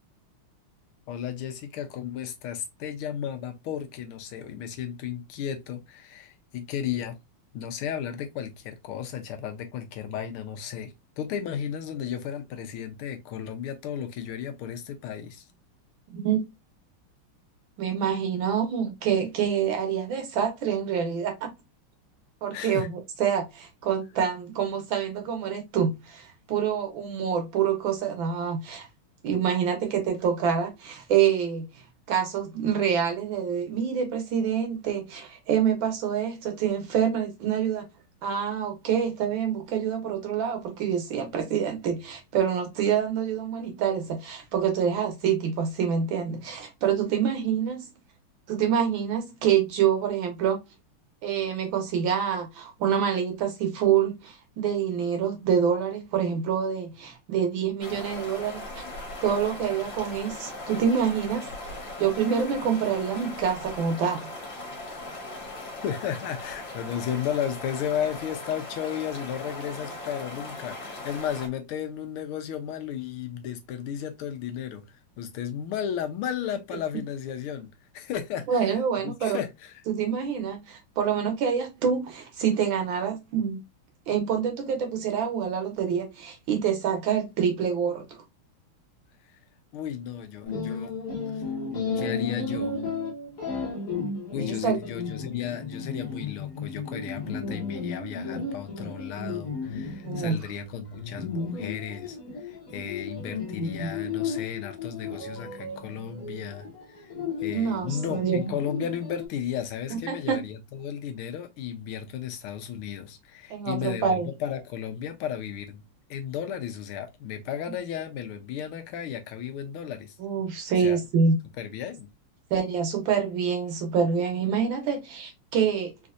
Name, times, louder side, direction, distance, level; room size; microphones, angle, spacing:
voice 1, 1.1-7.2 7.5-15.4 22.5-22.9 65.8-77.7 77.9-78.7 79.0-79.7 89.7-91.0 91.3-91.4 91.9-92.7 94.3-106.7 107.0-107.1 107.4-115.8 116.1-120.1 120.8-121.0 121.6-122.1, left 9 dB, 80° left, 1.5 m, -34 dB
voice 2, 17.8-21.3 22.4-22.9 23.2-28.9 29.2-31.7 32.1-37.8 38.2-47.9 48.5-50.6 51.2-58.8 59.2-61.5 62.0-64.3 78.5-79.4 79.9-83.6 84.1-88.2 94.4-94.8 100.0-100.4 107.5-108.4 109.9-110.4 113.5-114.3 120.2-121.4 122.5-125.9, right 7 dB, 70° right, 1.5 m, -26 dB
sound 1, 57.8-71.5, left 2 dB, 60° left, 1.9 m, -39 dB
sound 2, 90.4-109.3, left 4 dB, 45° left, 1.6 m, -34 dB
4.1 x 2.6 x 2.4 m
omnidirectional pair, 2.4 m